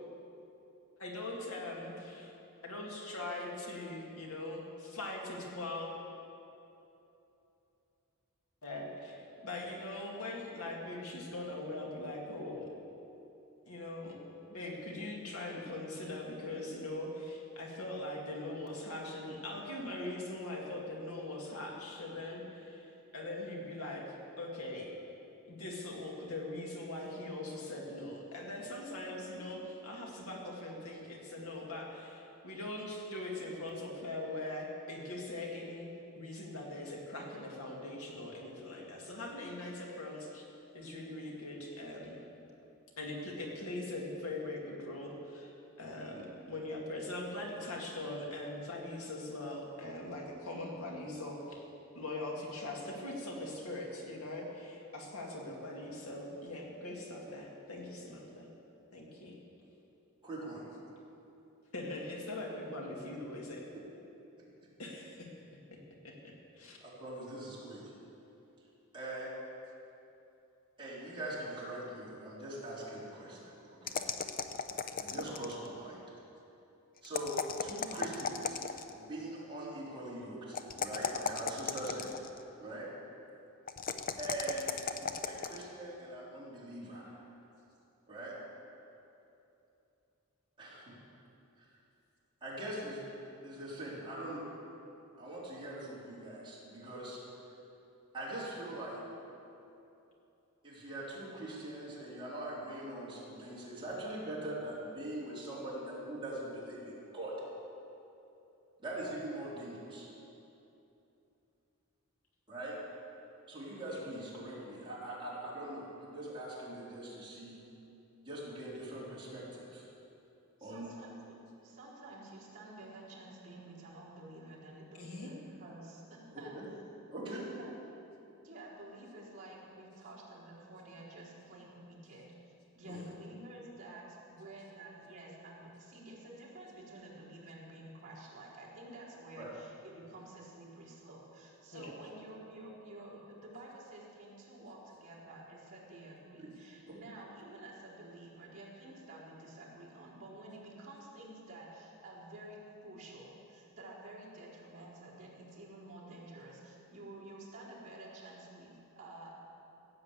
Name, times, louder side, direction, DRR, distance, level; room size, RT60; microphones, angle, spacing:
voice 1, 1.0-2.3 2.6-5.9 8.6-12.7 13.7-14.2 14.5-24.0 24.4-24.9 25.5-35.9 36.2-40.4 40.7-42.2 43.0-51.6 51.9-58.5 58.9-59.4 61.7-63.6 64.8-65.3 65.7-65.8 66.0-66.8 124.9-125.3 132.8-133.2 141.7-141.9, left 2 dB, 75° left, -1 dB, 2.3 m, -41 dB
voice 2, 60.2-60.6 66.8-67.8 68.9-69.3 70.8-74.0 75.0-76.0 77.0-78.6 78.9-82.1 82.6-82.9 84.2-84.7 85.2-87.2 88.1-88.3 90.6-90.9 91.6-91.7 92.4-93.0 93.4-94.5 95.2-97.2 98.1-99.0 100.6-107.3 108.8-110.1 112.5-112.8 113.5-117.6 118.2-119.9 120.6-120.9 126.5-126.6 127.1-127.4 132.9-133.0 139.4-139.5 146.4-146.5, right 1 dB, 25° right, -7 dB, 4.0 m, -42 dB
sound 1, 73.9-75.7 77.0-79.0 80.5-82.4 83.7-85.6, left 6 dB, 40° left, 0.6 m, -36 dB
voice 3, 120.6-121.2 121.6-126.5 127.3-127.8 128.4-132.3 132.7-159.4, right 2 dB, 40° right, -8 dB, 4.2 m, -51 dB
16.0 x 7.7 x 8.2 m, 2.9 s
head